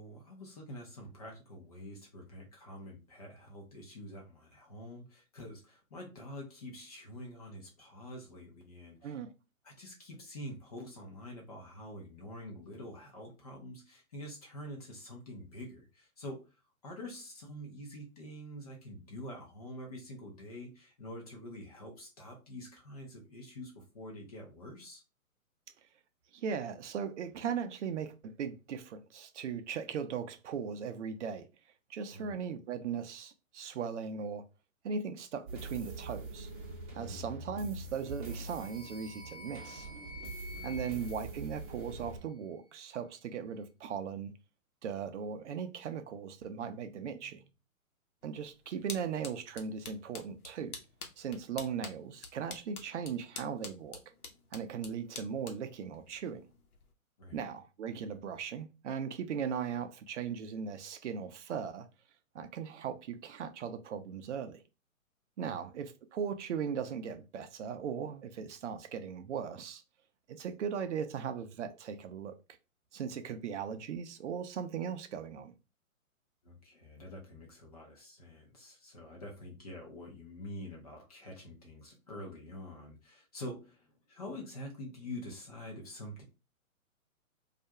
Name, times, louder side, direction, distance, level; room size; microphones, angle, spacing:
voice 1, 0.0-9.2 9.6-16.5 16.8-25.0 32.1-32.4 37.0-37.3 40.5-40.9 57.2-57.4 65.4-65.6 76.4-86.2, left 1 dB, 30° left, 0.5 m, -46 dB
voice 2, 26.3-31.5 31.9-34.4 34.8-36.5 36.9-39.9 40.6-44.3 44.8-47.4 48.2-50.8 51.2-54.0 54.5-56.5 57.3-61.9 62.3-64.6 65.4-69.8 70.3-72.3 72.9-75.5, right 7 dB, 55° right, 0.5 m, -38 dB
sound 1, 35.5-42.2, right 2 dB, 35° right, 0.8 m, -44 dB
sound 2, 37.9-42.2, left 1 dB, ahead, 0.8 m, -51 dB
sound 3, 48.2-56.9, left 4 dB, 80° left, 0.8 m, -49 dB
2.4 x 2.2 x 2.7 m
figure-of-eight pair, 130°, 43 cm